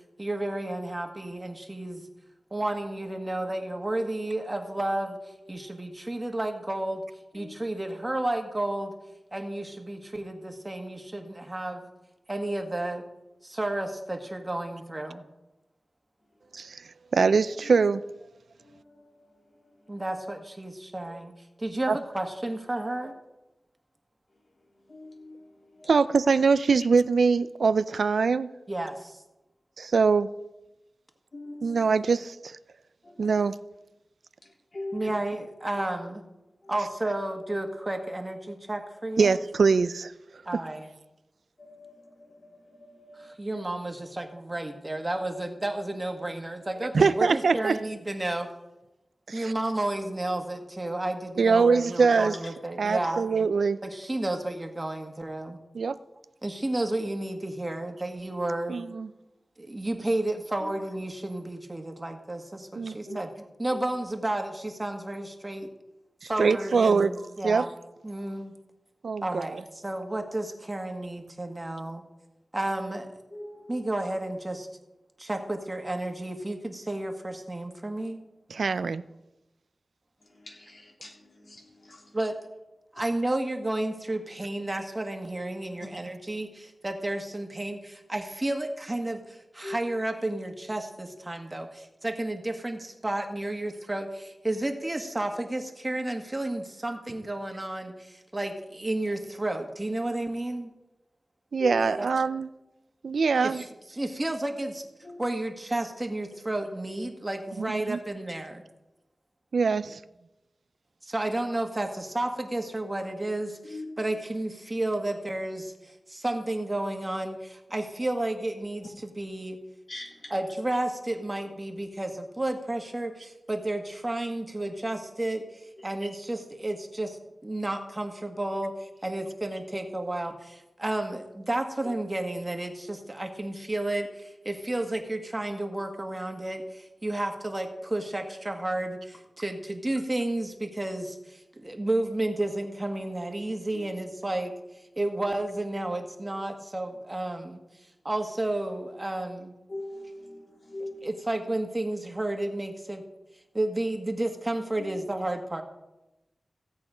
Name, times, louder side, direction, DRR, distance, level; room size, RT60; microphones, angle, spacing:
voice 1, 0.2-2.0 2.5-5.2 5.5-7.0 7.3-8.9 9.3-11.9 12.3-13.0 13.4-15.2 19.9-21.3 21.6-23.1 28.7-29.2 34.9-36.2 36.7-39.3 40.4-40.9 43.1-48.5 49.3-53.3 53.8-55.6 56.4-58.8 59.6-65.7 66.2-67.7 68.0-68.5 69.2-72.0 72.5-73.1 73.7-74.7 75.2-78.2 82.1-82.3 82.9-100.7 102.0-102.1 103.4-104.9 105.2-108.6 111.0-119.6 120.3-144.5 145.0-147.6 148.0-149.5 151.0-153.0 153.5-155.6, right 1 dB, 25° right, 4 dB, 1.7 m, -32 dB
voice 2, 17.1-18.0 21.9-22.0 25.9-28.5 29.8-30.3 31.6-32.5 33.2-33.5 39.2-40.1 46.9-47.7 49.3-49.5 51.4-52.4 52.8-53.8 55.7-56.0 58.7-59.1 62.8-63.2 66.2-67.1 67.4-67.7 69.0-69.5 78.5-79.0 101.5-102.5 103.0-103.6 107.6-108.0 109.5-110.0, right 5 dB, 90° right, 14 dB, 0.4 m, -23 dB
voice 3, 18.6-19.1 19.9-20.0 21.0-21.1 21.7-21.8 24.9-25.4 25.7-25.9 31.3-31.8 33.0-33.3 34.7-35.1 35.7-35.9 36.6-36.7 41.6-43.3 46.7-46.9 60.6-60.7 63.1-63.2 63.7-63.8 73.3-73.8 80.3-82.1 89.6-89.8 101.6-101.9 103.3-103.4 105.0-105.2 113.7-113.9 119.9-120.3 143.7-143.9 149.7-151.0 154.8-154.9, left 2 dB, 60° left, -1 dB, 3.5 m, -42 dB
16.0 x 8.4 x 5.1 m, 0.97 s
wide cardioid pair, 70°, 0 cm